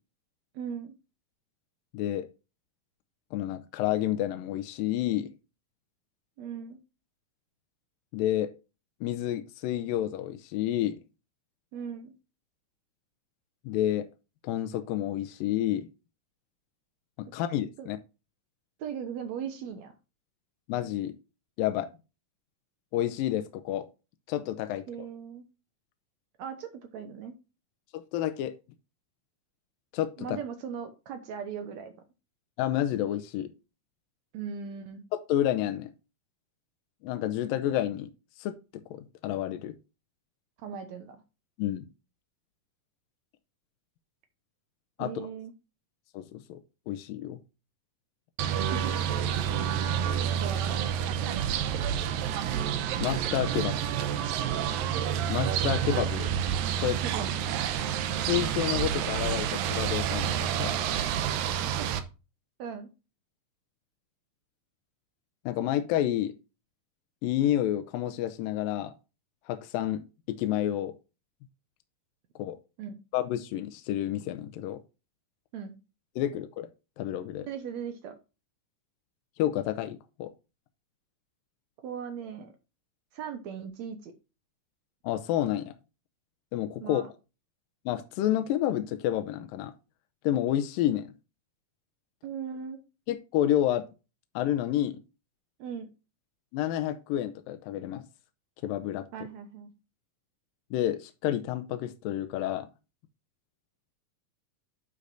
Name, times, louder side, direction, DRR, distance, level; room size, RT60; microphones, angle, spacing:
voice 1, 0.5-1.0 6.4-6.8 11.7-12.1 17.8-17.9 18.8-19.9 24.9-25.5 26.4-27.4 30.2-31.9 34.3-35.0 40.6-41.2 45.0-45.5 48.7-48.9 50.3-50.8 57.0-57.4 61.8-61.9 62.6-62.9 72.8-73.0 75.5-75.7 77.5-78.2 81.8-82.5 83.1-84.1 86.8-87.1 92.2-92.8 95.6-95.9 99.1-99.7, right 7 dB, 65° right, 7 dB, 1.9 m, -38 dB
voice 2, 1.9-2.3 3.3-5.3 8.1-8.5 9.0-11.0 13.7-14.1 14.4-15.9 17.2-18.0 20.7-21.1 21.6-21.9 22.9-23.9 24.3-24.9 27.9-28.6 29.9-30.4 32.6-33.5 35.1-35.9 37.0-38.1 38.4-38.6 38.9-39.8 41.6-41.9 45.0-45.3 46.1-46.6 46.9-47.4 53.0-53.7 55.3-56.3 56.8-57.0 58.2-60.8 65.5-66.3 67.2-68.9 69.5-70.0 70.4-70.9 72.4-72.6 73.1-74.8 76.2-76.7 77.0-77.5 79.4-80.3 85.0-85.7 86.5-87.0 87.9-89.7 90.2-91.1 93.1-93.8 94.4-95.0 96.5-98.0 98.6-99.1 100.7-102.7, left 12 dB, 85° left, 10 dB, 2.4 m, -29 dB
washington carousel, 48.4-62.0, right 9 dB, 80° right, 2.5 m, -29 dB
9.8 x 6.5 x 2.6 m, 0.30 s
omnidirectional pair, 3.9 m